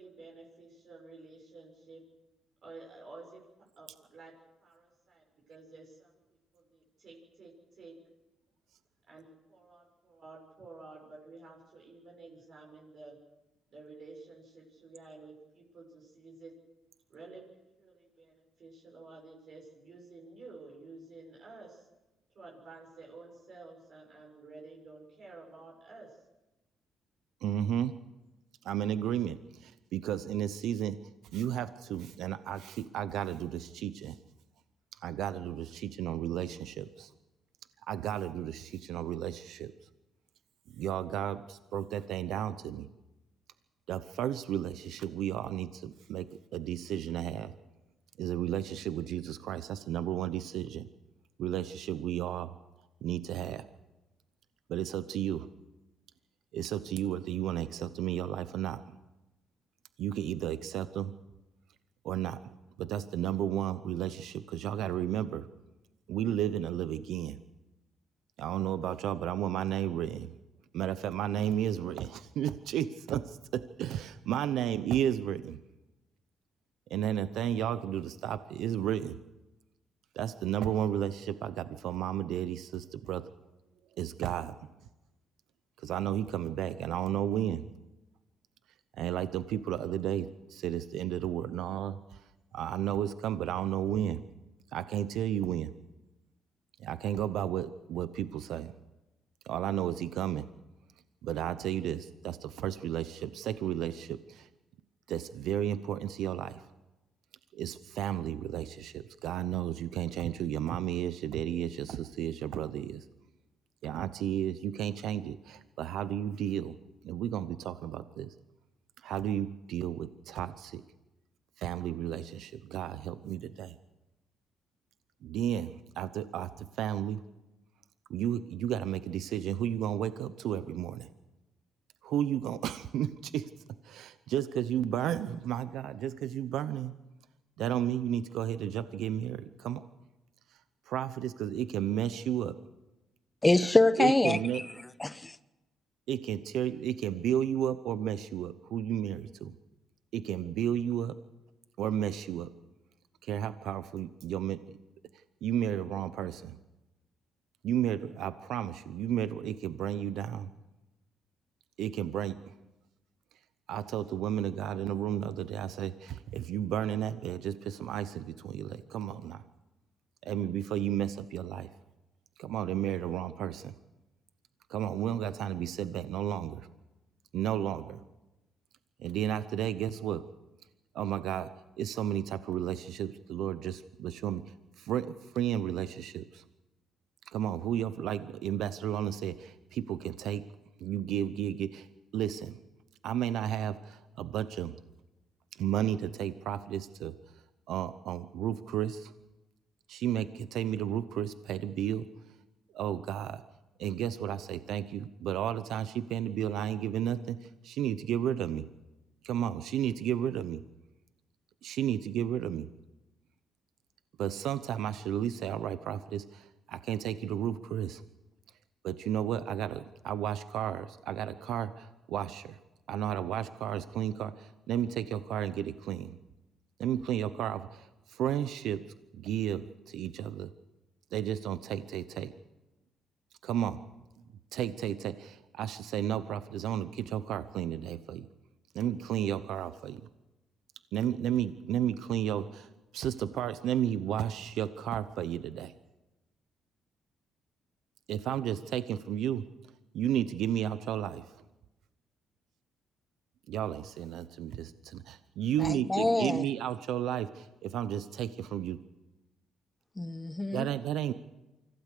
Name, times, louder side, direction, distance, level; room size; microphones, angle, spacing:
voice 1, 0.0-2.0 2.6-3.4 3.8-4.3 4.6-6.2 6.5-8.0 9.1-13.2 13.7-16.5 17.1-21.9 22.3-26.2, right 3 dB, 55° right, 6.8 m, -51 dB
voice 2, 27.4-27.9 28.6-31.0 31.3-34.2 34.9-37.1 37.9-39.7 40.7-42.9 43.9-47.5 48.2-50.9 51.4-52.5 53.0-53.7 54.7-55.5 56.5-58.8 60.0-61.1 62.0-62.5 62.8-65.5 66.1-67.4 68.4-70.3 70.7-75.6 76.9-79.2 80.1-83.3 84.0-84.6 85.8-87.6 89.0-92.2 92.5-94.2 94.7-95.7 96.8-98.7 99.4-100.5 101.2-104.5 105.1-106.6 107.5-113.1 113.8-116.8 117.0-118.3 119.0-120.8 121.6-123.8 125.2-127.2 128.1-131.1 132.0-133.5 133.8-136.9 137.6-139.8 140.9-142.6 144.0-144.6 146.1-149.6 150.1-151.2 151.8-152.5 153.2-154.8 155.4-156.6 157.6-160.5 161.8-162.5 163.7-169.4 170.2-171.7 172.4-173.8 174.7-176.7 177.3-178.0 179.0-180.2 180.9-181.5 181.8-186.4 187.3-190.4 190.8-191.9 192.1-192.6 193.0-194.7 195.5-197.1 197.7-199.1 199.9-202.1 202.7-203.4 203.8-208.7 209.2-210.6 211.6-212.7 214.2-218.0 218.8-222.6 222.9-226.2 226.8-228.8 229.1-230.5 231.1-232.3 233.4-233.8 234.5-238.3 238.7-240.0 240.9-245.7 248.1-249.5 249.9-251.3 253.5-258.8 260.5-261.1, right 10 dB, 80° right, 0.7 m, -33 dB
voice 3, 143.4-144.4 145.0-145.3 255.6-256.4 260.0-260.7, left 2 dB, 15° left, 0.9 m, -25 dB
25.0 x 16.0 x 6.7 m
cardioid pair, 90°, 0 cm